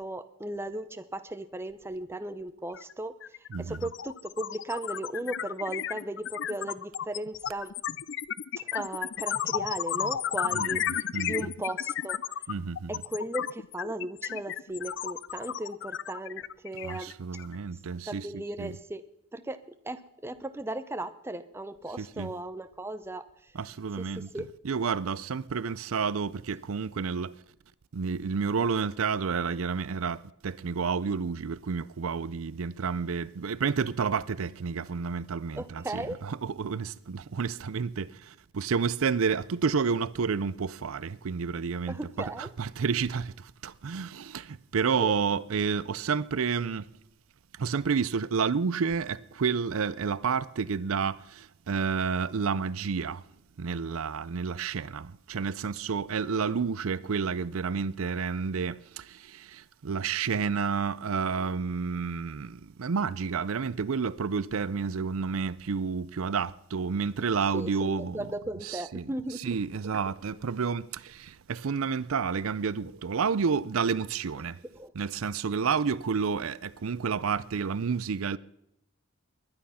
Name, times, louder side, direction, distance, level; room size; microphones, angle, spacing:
voice 1, 0.0-3.2 3.6-7.7 8.6-10.8 11.3-12.2 12.9-17.1 18.1-19.0 19.3-23.2 24.0-24.1 24.3-24.5 35.5-36.2 41.9-42.5 45.0-45.1 67.5-69.4 74.7-74.9, right 1 dB, 10° right, 0.7 m, -36 dB
sound 1, 2.7-2.9 3.2-17.5, left 9 dB, 60° left, 0.5 m, -33 dB
voice 2, 3.5-3.9 10.5-11.5 12.5-12.9 16.8-18.7 22.0-22.3 23.5-24.3 24.6-27.4 27.9-46.9 47.5-53.2 53.6-68.3 68.6-74.6 75.0-78.4, right 5 dB, 75° right, 0.5 m, -30 dB
21.0 x 11.0 x 5.6 m
head